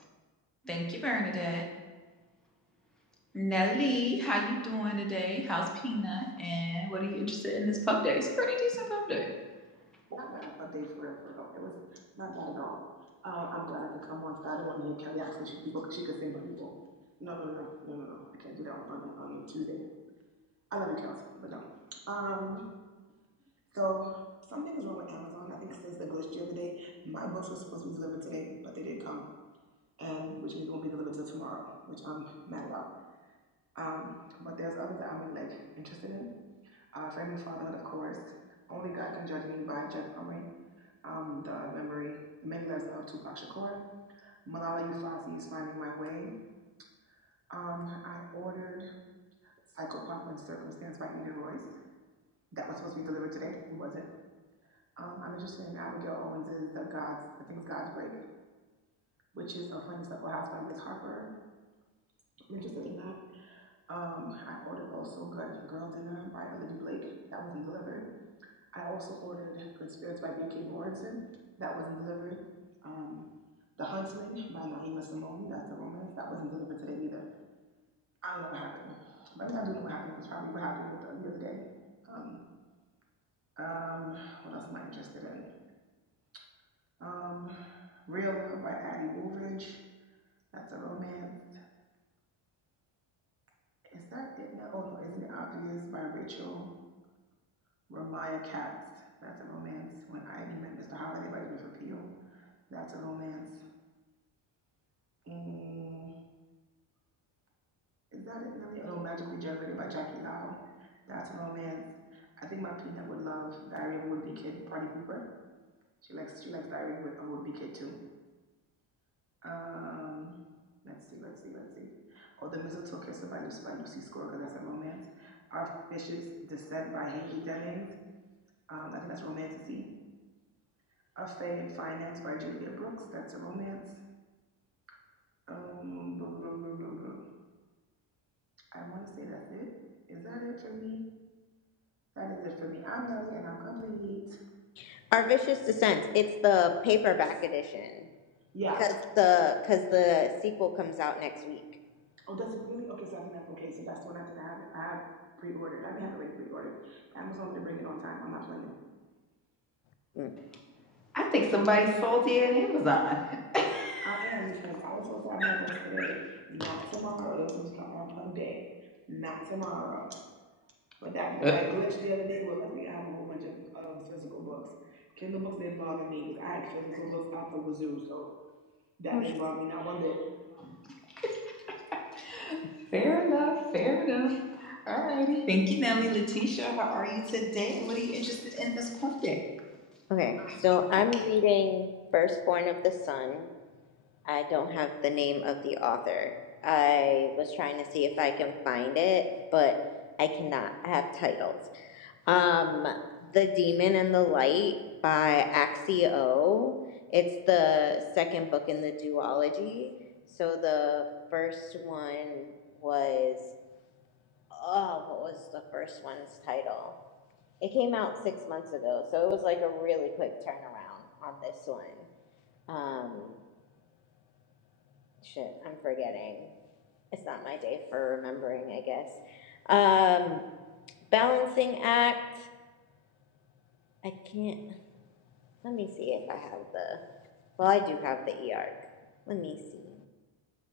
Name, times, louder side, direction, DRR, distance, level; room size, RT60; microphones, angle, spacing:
voice 1, 0.6-1.6 3.3-9.3 161.1-164.4 165.4-165.5 166.0-166.1 171.4-171.5 180.6-180.7 181.2-181.4 181.9-182.6 182.9-189.3 190.4-190.6, left 1 dB, ahead, -2 dB, 0.8 m, -29 dB
voice 2, 10.1-12.8 13.2-16.7 17.2-19.8 20.7-21.7 22.1-22.6 23.7-29.2 30.0-32.8 33.7-36.3 36.6-38.4 38.7-40.5 40.8-43.8 44.1-46.3 47.5-48.9 49.4-51.8 52.5-54.0 54.7-57.2 57.5-58.1 59.3-61.3 62.5-68.0 68.5-71.2 71.6-72.4 72.8-73.2 73.8-77.2 78.2-81.7 82.0-82.4 83.6-85.5 86.3-86.4 87.0-89.8 90.5-91.7 93.9-96.7 97.9-103.7 105.2-106.1 108.1-111.8 112.1-115.2 116.1-118.0 119.4-120.4 120.8-127.9 128.7-129.9 131.2-133.8 135.5-137.2 138.7-139.7 140.1-141.0 142.2-144.4 148.5-148.8 152.3-155.0 155.4-158.8 164.0-170.2 171.0-178.3 179.0-180.6, right 1 dB, 30° right, 0 dB, 0.9 m, -39 dB
voice 3, 144.8-148.1 148.8-148.9 149.2-151.6 160.2-160.3 179.1-179.2 190.1-193.5 194.2-196.3 196.6-199.3 199.5-199.8 200.2-203.0 203.3-204.8 205.0-206.7 207.1-209.9 210.4-211.1 211.3-212.5 212.8-213.4 214.5-216.9 217.6-222.1 222.7-223.3 225.2-226.5 227.3-229.0 229.4-230.4 231.1-232.5 234.0-234.6 235.6-237.0 237.6-238.7 239.3-240.1, left 9 dB, 75° left, 9 dB, 0.6 m, -28 dB
6.3 x 3.3 x 5.5 m, 1.3 s
cardioid pair, 155°, 49 cm